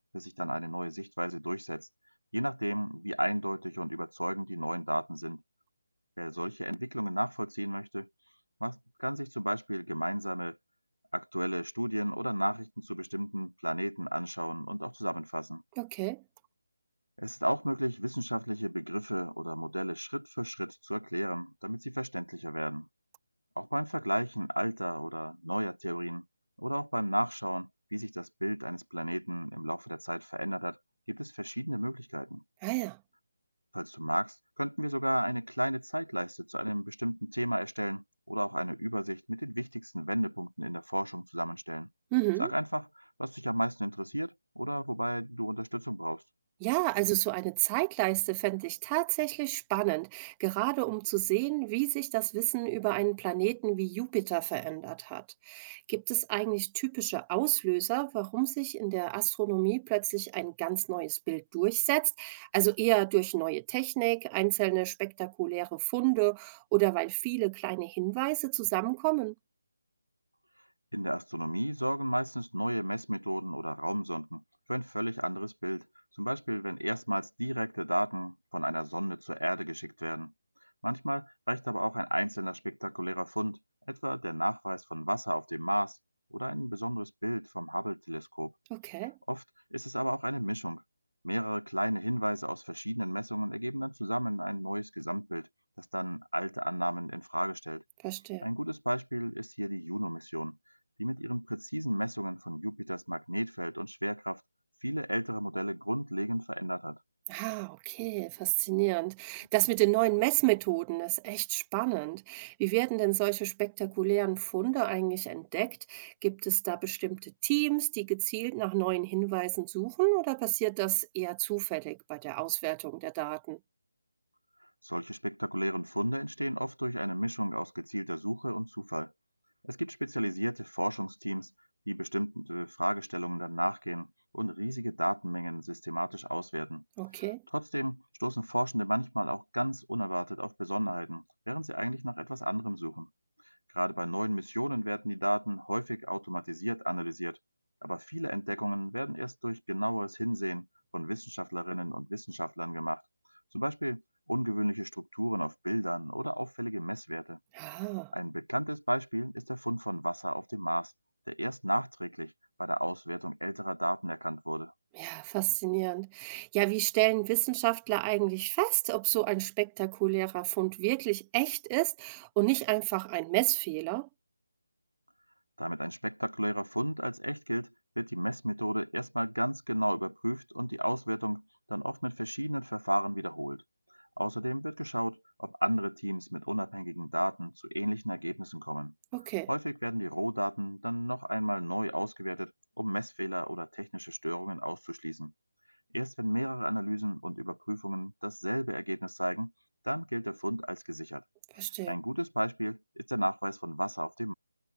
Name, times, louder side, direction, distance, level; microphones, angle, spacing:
voice 1, 0.1-1.9 2.3-5.4 6.2-8.1 8.6-10.6 11.1-15.6 17.2-22.9 23.6-26.3 26.6-30.8 31.1-32.4 33.7-41.9 42.4-42.9 43.2-46.2 70.9-74.4 74.7-75.9 76.2-80.3 80.8-83.6 83.9-86.0 86.3-88.5 89.3-89.4 89.7-90.8 91.2-95.5 95.8-97.8 98.4-100.6 101.0-104.4 104.8-107.0 124.8-129.1 129.6-131.5 131.9-136.8 137.2-137.3 137.5-143.1 143.7-147.4 147.8-150.7 150.9-153.0 153.5-154.0 154.3-157.4 158.1-160.9 161.3-162.3 162.6-164.7 175.6-177.7 178.0-183.6 184.2-188.9 189.5-192.5 192.8-195.3 195.9-199.5 199.9-201.2 201.9-204.3, equal, 90° right, 2.6 m, -33 dB
voice 2, 15.8-16.2 32.6-33.0 42.1-42.5 46.6-69.3 88.7-89.1 98.0-98.5 107.3-123.6 137.0-137.4 157.5-158.1 165.0-174.1 189.1-189.5 201.6-202.0, right 27 dB, 15° right, 1.9 m, -30 dB
figure-of-eight pair, 155°, 0 cm